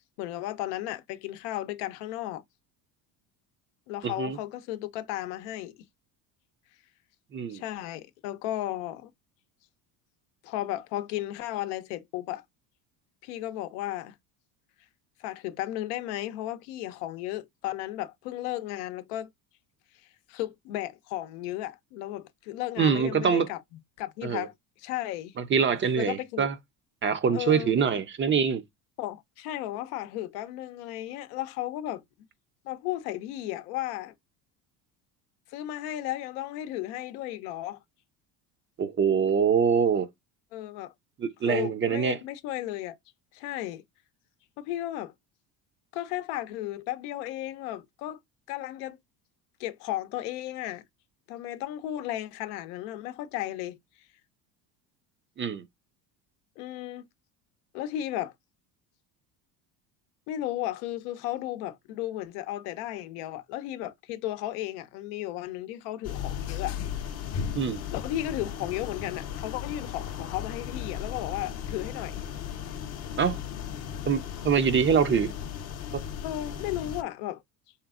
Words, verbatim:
เหมือนกับว่าตอนนั้นน่ะไปกินข้าวด้วยกันข้างนอกแล้วเขาอือฮึเขาก็ซื้อตุ๊กตามาให้อืมใช่แล้วก็พอแบบพอกินข้าวอะไรเสร็จปุ๊บอะพี่ก็บอกว่าฝากถือแป๊บนึงได้ไหมเพราะว่าพี่อะของเยอะตอนนั้นแบบเพิ่งเลิกงานแล้วก็คือแบกของเยอะอะแล้วแบบเลิกงานแล้วอืมมันก็ต้องยังไม่ได้กลับกลับเออที่พักใช่บางทีเราอาจจะเหนื่อยแล้วก็ไปกินก็หาคนเอช่วยถือหน่อยอ แค่นั้นเองบอกใช่บอกว่าฝากถือแป๊บนึงอะไรเงี้ยแล้วเขาก็แบบมาพูดใส่พี่อะว่าซื้อมาให้แล้วยังต้องให้ถือให้ด้วยอีกเหรอโอ้โหเออแบบคือแรงเหมือนกันไม่นะเนี่ยไม่ช่วยเลยอะใช่เพราะพี่ก็แบบก็แค่ฝากถือแป๊บเดียวเองแบบก็กำลังจะเก็บของตัวเองอะทำไมต้องพูดแรงขนาดนั้นอะไม่เข้าใจเลยอืมอืมแล้วทีแบบ ไม่รู้อ่ะคือคือเขาดูแบบดูเหมือนจะเอาแต่ได้อย่างเดียวอ่ะแล้วทีแบบทีตัวเขาเองอ่ะมันมีอยู่วันหนึ่งที่เขาถือของเยอะอ่ะอืมแล้วก็พี่ก็ถือของเยอะเหมือนกันอ่ะเขาก็ยื่นของของเขามาให้พี่อ่ะแล้วก็บอกว่าถือให้หน่อยเอ้าทำทำไมอยู่ดีให้เราถือเออไม่รู้อ่ะแบบ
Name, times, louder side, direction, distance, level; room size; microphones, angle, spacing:
voice 1, 0.2-2.4 3.9-5.8 7.5-9.1 10.4-12.4 13.2-14.2 15.2-19.3 20.3-23.6 24.0-25.3 25.9-26.5 27.3-27.8 29.0-32.0 32.6-34.1 35.5-37.8 40.5-40.9 41.5-43.0 43.3-43.8 44.6-45.1 45.9-48.2 48.5-49.0 49.6-50.8 51.3-53.8 56.6-57.1 57.7-58.3 60.3-66.7 67.9-72.2 76.2-77.4, left 14 dB, 85° left, 0.6 m, -34 dB
voice 2, 4.0-4.4 7.3-7.6 22.8-23.5 24.2-24.5 25.4-26.5 27.0-28.6 38.8-40.1 41.2-42.2 55.4-55.6 67.5-67.8 73.2-73.4 74.1-75.3 75.9-76.0, right 6 dB, 25° right, 0.4 m, -24 dB
sound 1, 66.0-77.0, left 8 dB, 35° left, 0.5 m, -36 dB
3.2 x 2.9 x 2.4 m
supercardioid pair, 90°, 46 cm